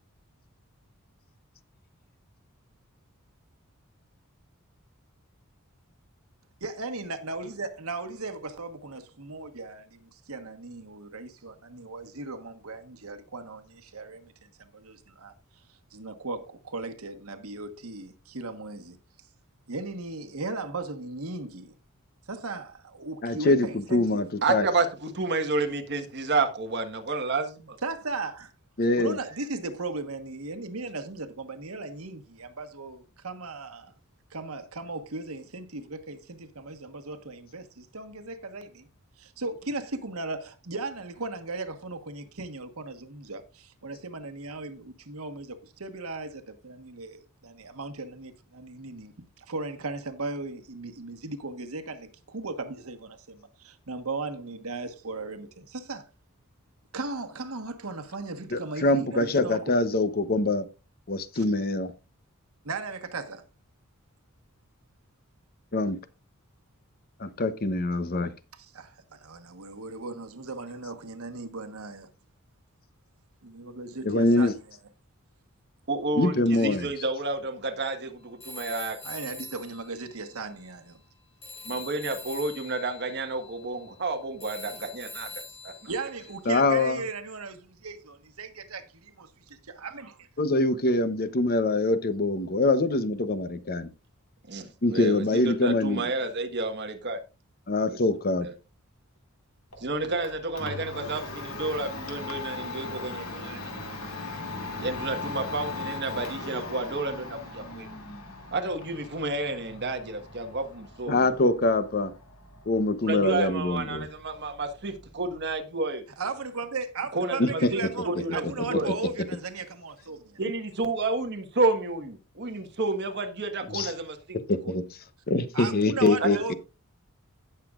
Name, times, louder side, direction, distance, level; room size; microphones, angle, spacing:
voice 1, 6.6-15.3 15.9-19.0 19.7-21.7 22.3-24.2 27.8-28.5 29.0-33.9 34.3-38.9 39.2-56.0 56.9-59.7 61.3-61.4 62.6-63.4 68.6-72.1 73.4-74.5 78.7-81.0 85.9-90.3 116.2-120.4 125.5-126.5, right 3 dB, 80° right, 1.4 m, -37 dB
voice 2, 23.2-24.7 28.8-29.2 58.5-60.7 61.1-61.9 65.7-66.0 67.2-68.3 74.0-74.5 76.1-76.9 86.5-87.0 90.4-93.9 94.8-96.0 97.7-98.5 111.1-112.1 112.7-114.1 117.4-117.7 118.7-118.8 123.7-123.9 124.3-124.8 125.3-126.5, left 2 dB, 45° left, 0.9 m, -24 dB
voice 3, 24.4-27.8 75.9-79.0 81.6-85.3 85.6-85.7 94.5-97.2 97.8-98.0 99.8-103.7 104.8-107.9 108.5-111.3 113.0-116.0 117.1-118.4 118.7-118.9 120.4-124.4 126.2-126.3, right 3 dB, 50° right, 1.4 m, -30 dB
Telephone, 78.4-81.1 81.4-86.7, left 3 dB, 25° left, 2.7 m, -45 dB
Domestic sounds home sounds, 99.7-115.6, left 3 dB, 75° left, 2.6 m, -39 dB
17.0 x 6.7 x 2.5 m
head